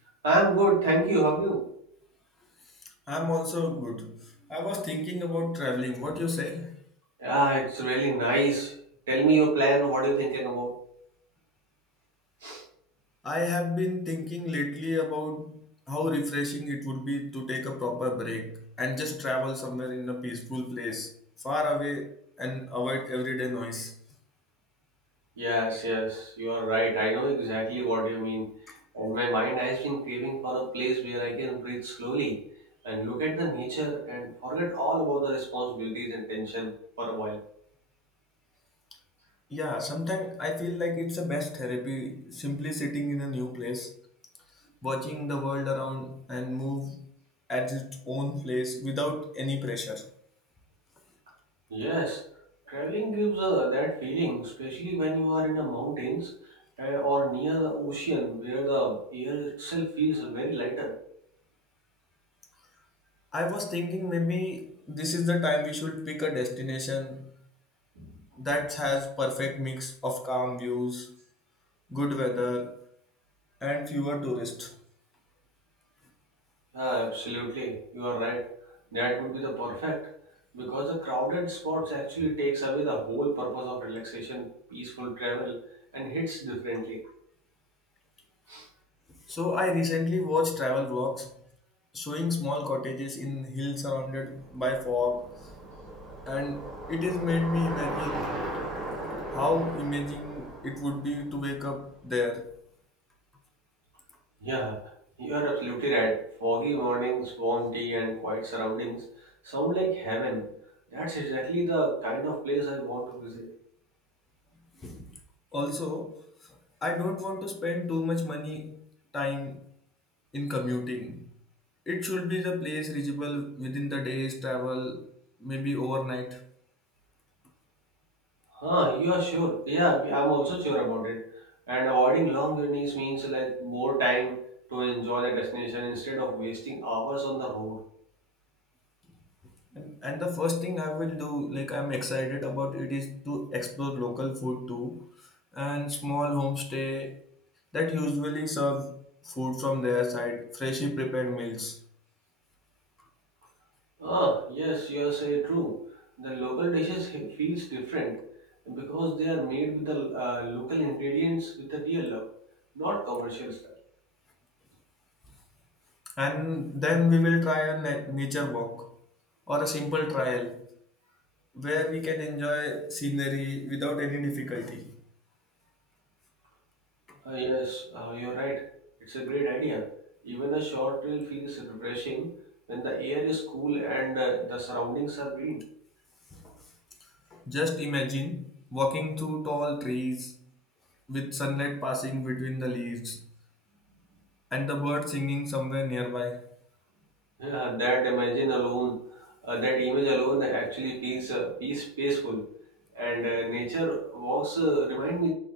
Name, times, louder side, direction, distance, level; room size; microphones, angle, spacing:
voice 1, 0.2-1.7 7.2-8.8 9.1-10.8 12.4-12.6 25.4-32.4 32.8-36.7 37.0-37.4 51.7-52.2 52.7-60.9 68.0-68.1 76.7-78.5 78.9-80.0 80.5-85.6 85.9-87.0 88.5-88.7 104.4-104.9 105.2-110.5 110.9-113.5 128.5-134.4 134.7-137.8 154.0-155.8 156.2-158.2 158.7-162.2 162.7-163.7 177.2-178.6 179.1-179.9 180.2-182.3 182.7-185.6 197.4-202.4 202.9-205.3, right 2 dB, 70° right, 2.0 m, -29 dB
voice 2, 3.1-6.8 13.2-21.1 21.4-23.9 39.5-43.9 44.8-47.1 47.5-50.1 63.3-67.4 68.4-71.2 71.9-72.8 73.6-74.7 89.3-91.3 91.9-95.3 96.3-98.4 99.3-102.5 114.8-115.1 115.5-116.2 116.8-118.8 119.1-119.6 120.3-121.3 121.9-125.0 125.4-126.4 139.7-145.0 145.5-147.2 147.7-149.0 149.2-151.8 166.2-168.9 169.5-170.7 171.5-174.9 186.3-186.6 187.3-190.4 191.1-193.2 194.5-196.5, left 2 dB, 15° left, 1.2 m, -30 dB
Bicycle, 93.9-102.2, right 1 dB, 25° right, 1.6 m, -37 dB
4.1 x 3.3 x 3.9 m
figure-of-eight pair, 75°, 0 cm